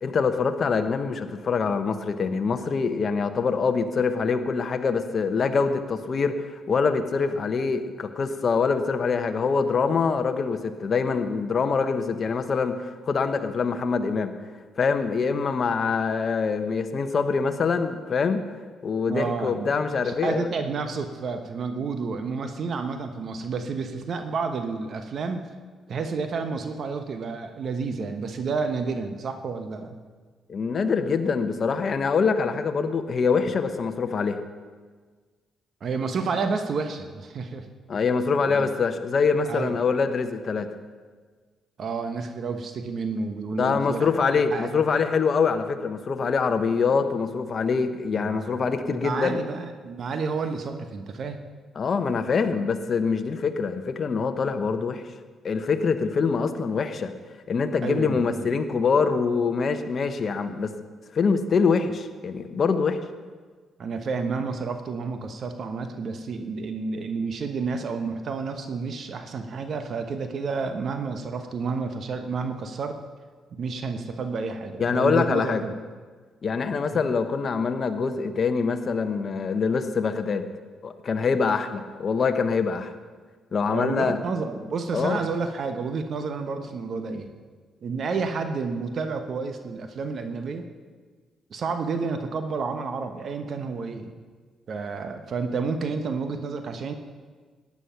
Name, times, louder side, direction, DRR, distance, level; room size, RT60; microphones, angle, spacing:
voice 1, 0.0-14.3 14.8-18.4 18.8-20.6 30.5-34.4 37.9-40.7 43.6-49.4 51.8-55.0 55.4-57.1 57.5-60.7 61.1-63.0 74.8-75.7 76.4-80.5 80.8-82.9 83.5-84.2 84.9-85.2, left 5 dB, 45° left, 7 dB, 1.0 m, -24 dB
voice 2, 19.1-19.7 20.0-25.4 25.9-30.0 35.8-37.6 38.5-38.7 39.5-39.7 41.8-44.1 44.5-44.8 48.1-51.4 57.8-58.5 63.8-73.0 73.5-75.7 76.9-77.0 83.7-87.3 87.8-90.7 91.5-94.1 94.7-96.9, right 4 dB, 55° right, 7 dB, 1.0 m, -30 dB
14.5 x 9.7 x 5.8 m, 1.5 s
cardioid pair, 90°, 0 cm